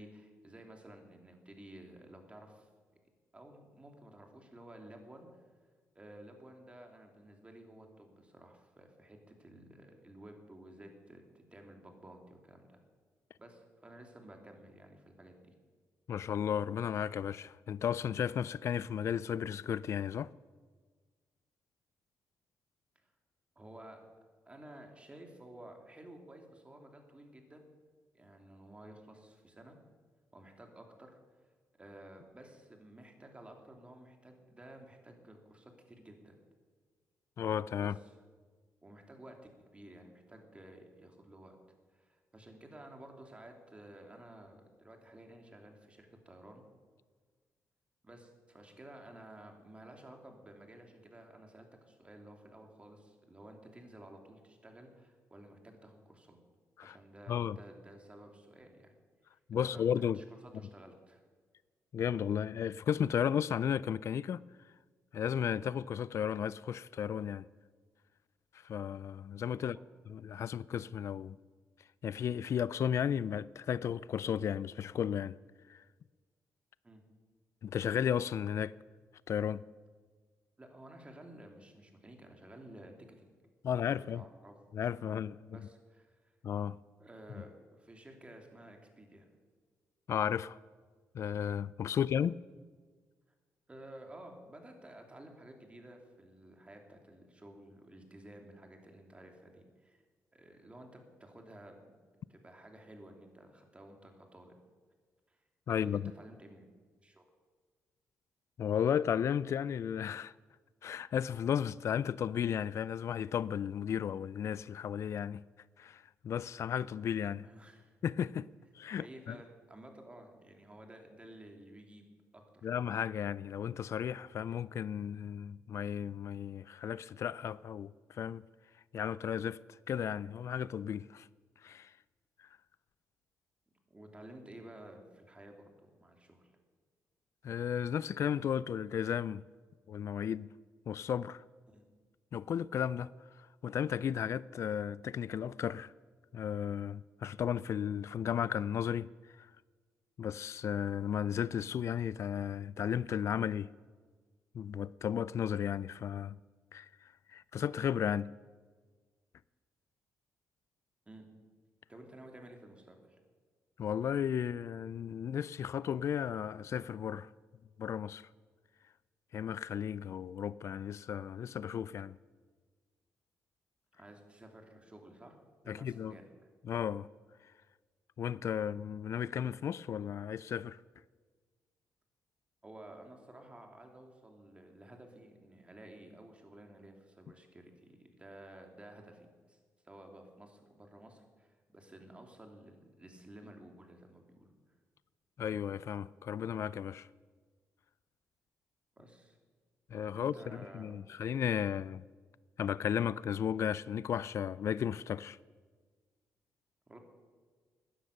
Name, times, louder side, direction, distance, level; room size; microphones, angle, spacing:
voice 1, 0.0-2.7 3.3-5.4 5.9-12.8 13.4-15.5 23.0-23.1 23.6-24.0 24.5-27.6 28.1-29.8 30.3-31.2 31.8-36.3 37.8-38.2 38.8-39.4 39.7-41.6 41.9-46.6 48.0-56.4 56.8-58.9 59.5-61.2 69.6-69.8 76.8-77.0 80.6-83.2 83.6-84.5 85.0-85.2 85.5-86.3 87.0-89.3 91.9-92.0 93.7-100.0 100.3-102.0 102.3-104.6 105.3-105.4 105.7-106.7 107.0-107.2 117.4-117.9 118.9-122.1 122.3-122.7 133.9-136.5 141.7-141.8 161.1-161.3 161.9-163.2 173.9-175.4 175.6-176.5 182.6-189.6 189.8-194.5 199.0-199.4 200.1-201.0 206.9-207.0, right 1 dB, 20° right, 2.8 m, -53 dB
voice 2, 16.1-20.3 37.4-38.0 56.8-57.0 57.3-57.6 59.5-60.2 61.9-64.4 65.1-67.5 68.5-69.8 70.1-71.4 72.0-75.4 75.7-75.8 77.6-78.7 79.3-79.6 83.6-84.2 84.7-85.6 86.4-86.8 90.1-90.6 91.1-92.4 105.7-106.0 108.6-110.3 110.8-115.4 115.8-117.4 118.0-118.5 118.7-119.4 122.6-128.4 128.9-129.6 129.9-131.3 131.6-131.9 132.4-132.5 137.4-139.4 139.9-140.5 140.9-141.4 142.3-143.1 143.4-145.9 146.3-149.1 149.4-149.5 150.2-153.7 154.5-156.4 156.7-158.3 163.8-167.3 167.8-168.3 169.3-172.2 175.7-176.2 176.7-177.1 178.2-180.8 195.4-197.1 199.9-200.3 200.7-202.0 202.6-205.4, left 8 dB, 55° left, 0.3 m, -34 dB
15.5 x 10.0 x 6.6 m
cardioid pair, 75°, 6 cm